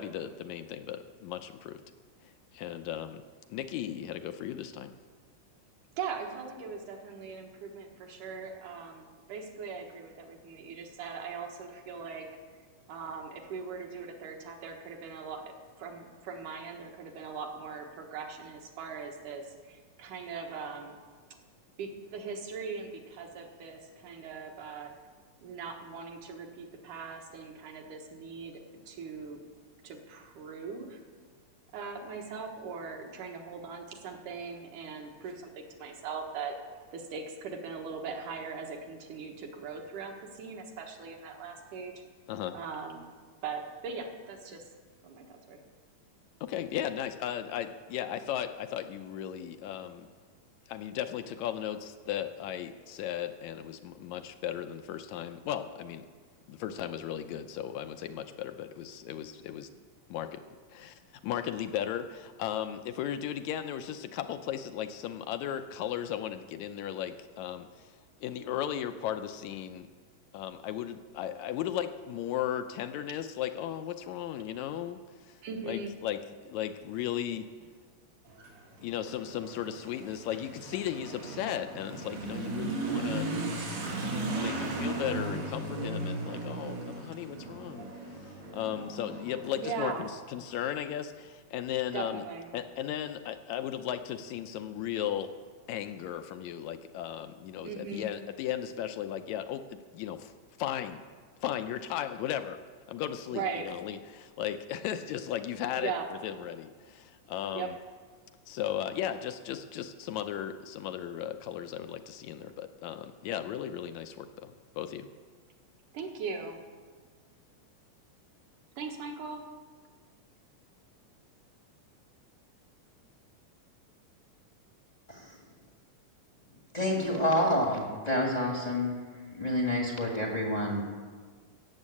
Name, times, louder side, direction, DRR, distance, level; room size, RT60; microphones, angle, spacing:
voice 1, 0.0-1.8 2.5-3.2 3.5-4.9 6.6-6.7 42.3-42.6 46.4-50.1 50.7-56.0 56.5-59.7 60.1-60.4 60.7-67.9 68.2-69.9 70.3-75.0 75.3-75.4 75.7-77.5 78.8-83.3 84.3-92.2 92.5-95.3 95.7-100.3 100.6-101.0 101.4-102.6 102.9-105.9 106.2-107.8 108.5-115.1, left 10 dB, 75° left, 9 dB, 1.8 m, -36 dB
voice 2, 6.0-12.3 12.9-21.0 21.8-24.9 25.4-28.6 28.9-29.4 29.8-31.0 31.7-36.6 36.9-41.9 42.5-43.0 43.4-44.6 45.0-45.6 75.4-76.0 89.5-90.1 91.9-92.5 97.6-98.1 103.3-103.7 105.8-106.1 107.5-107.7 115.9-116.6 118.8-119.5, right 5 dB, 70° right, 2 dB, 2.9 m, -40 dB
Motorcycle / Accelerating revving vroom, 78.3-90.6, right 2 dB, 90° right, 4.2 m, -36 dB
voice 3, 126.7-129.0 129.3-130.8, left 1 dB, 25° left, 0 dB, 0.9 m, -28 dB
15.5 x 7.3 x 8.6 m, 1.5 s
omnidirectional pair, 3.7 m